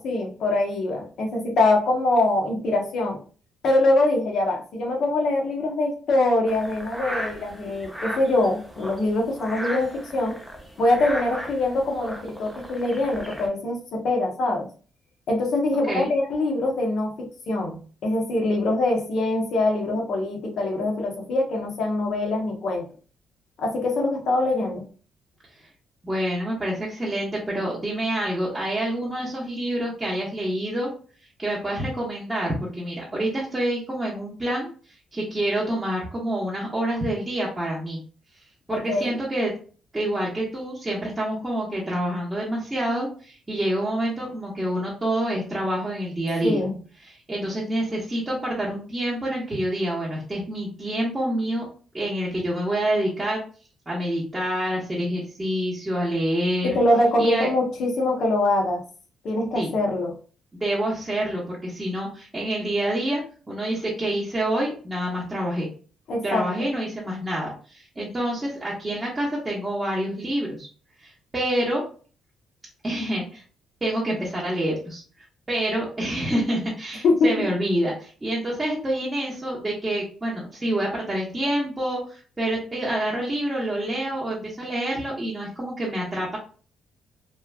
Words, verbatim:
Sí, por ahí iba. Necesitaba como inspiración. Pero luego dije, ya va, si yo me pongo a leer libros de historia, de novelas, de qué sé yo, los libros que son los libros de ficción, voy a terminar escribiendo como el escritor que estoy leyendo, porque a veces eso se pega, ¿sabes? Entonces dije, Ok, voy a leer libros de no ficción, es decir, libros de ciencia, libros de política, libros de filosofía, que no sean novelas ni cuentos. Así que eso es lo que he estado leyendo. bueno, me parece excelente, pero dime algo, ¿hay alguno de esos libros que hayas leído que me puedas recomendar? Porque mira, ahorita estoy como en un plan que quiero tomar como unas horas del día para mí, ¿Ok? porque siento que, que igual que tú, siempre estamos como que trabajando demasiado y llega un momento como que uno todo es trabajo en el día a día. Sí, Entonces necesito apartar un tiempo en el que yo diga, bueno, este es mi tiempo mío en el que yo me voy a dedicar a meditar, a hacer ejercicio, a y te leer. lo Y recomiendo a- muchísimo que lo hagas. Tienes que sí, hacerlo. debo hacerlo, porque si no, en el día a día uno dice, ¿qué hice hoy? Nada más trabajé. Trabajé y Exacto. no hice más nada. Entonces, aquí en la casa tengo varios libros, pero tengo que empezar a leerlos, pero se me olvida. Y entonces estoy en eso de que, bueno, sí, voy a apartar el tiempo, pero te- agarro el libro, lo leo o empiezo a leerlo y no es como que me atrapa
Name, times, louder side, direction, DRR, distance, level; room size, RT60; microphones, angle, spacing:
voice 1, 0.0-3.2 3.6-10.4 10.8-14.7 15.3-22.8 23.6-24.8 38.7-39.2 46.4-46.7 56.6-58.8 59.2-60.2 66.1-66.5 77.0-77.5, left 2 dB, 65° left, 1 dB, 0.9 m, -23 dB
sound 1, 6.5-13.5, equal, ahead, 0.6 m, -36 dB
voice 2, 26.0-30.9 31.4-34.7 35.1-38.0 38.7-39.5 39.9-46.6 47.0-51.7 51.9-53.4 53.9-56.8 57.2-57.5 59.5-59.7 60.6-65.7 66.2-70.7 71.0-71.8 72.8-73.4 73.8-75.0 75.5-86.4, right 1 dB, 20° right, -6 dB, 0.9 m, -27 dB
3.2 x 2.2 x 2.3 m, 0.39 s
cardioid pair, 90°, 0 cm